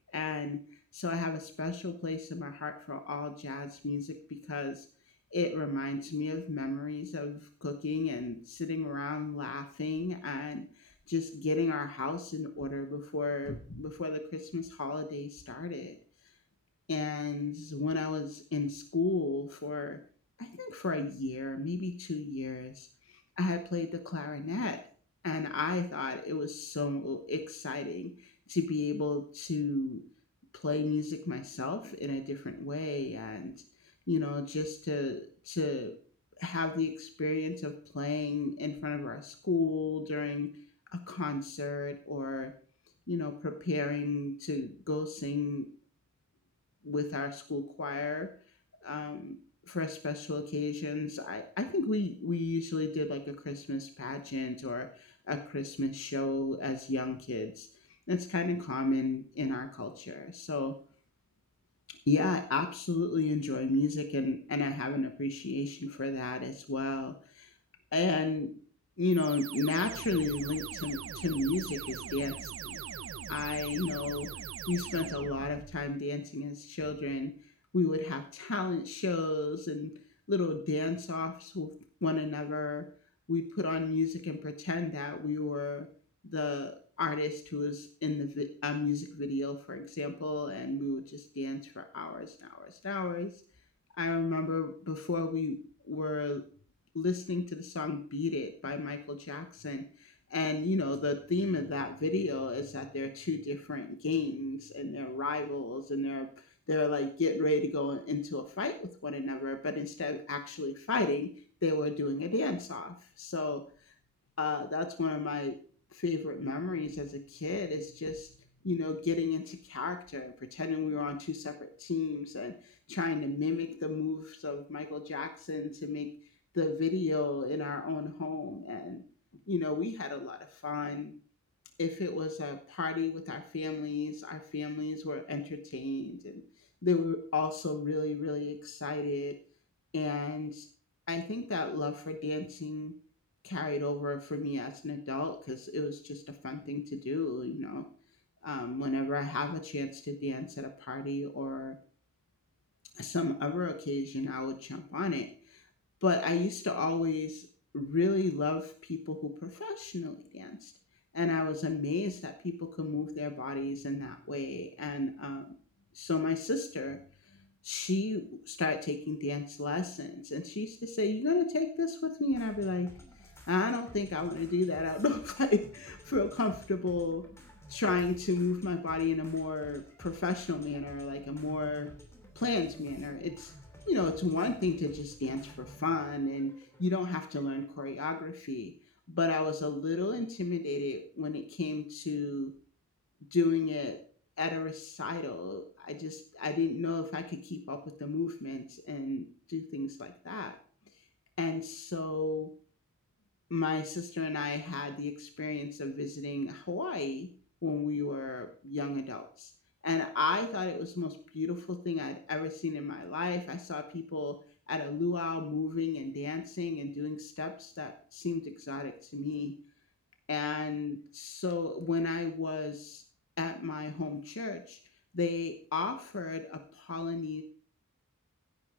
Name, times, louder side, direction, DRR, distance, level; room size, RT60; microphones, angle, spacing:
voice 1, 0.1-0.6 0.9-4.8 5.3-16.0 16.9-20.0 20.4-24.8 25.2-30.0 30.5-33.5 34.1-35.9 36.4-40.5 40.9-42.5 43.1-45.7 46.8-48.3 48.8-49.4 49.7-57.7 58.1-60.7 62.1-67.5 67.9-68.6 69.0-72.8 73.3-74.3 74.7-77.3 77.7-79.9 80.3-81.7 82.0-82.9 83.3-85.9 86.2-93.3 94.0-95.6 95.8-96.4 96.9-106.3 106.7-111.3 111.6-113.6 114.4-115.6 115.9-118.3 118.6-126.1 126.5-129.0 129.5-131.1 131.8-136.4 136.8-139.3 139.9-140.7 141.1-142.9 143.4-147.8 148.4-151.8 153.0-155.6 156.0-157.5 157.7-160.7 161.1-165.5 165.9-167.0 167.6-172.9 173.5-177.2 177.7-181.9 182.4-183.5 183.9-186.5 186.8-188.7 189.1-192.5 193.3-194.0 194.4-200.6 201.4-202.5 203.5-207.3 207.6-209.5 209.8-214.4 214.7-219.5 220.3-223.0 223.4-224.8 225.1-227.4, left 3 dB, 65° left, 8 dB, 1.0 m, -33 dB
sound 1, 69.1-75.9, right 8 dB, 70° right, 0.7 m, -41 dB
sound 2, 172.3-187.7, equal, 15° left, 2.8 m, -53 dB
16.0 x 10.5 x 3.7 m, 0.44 s
head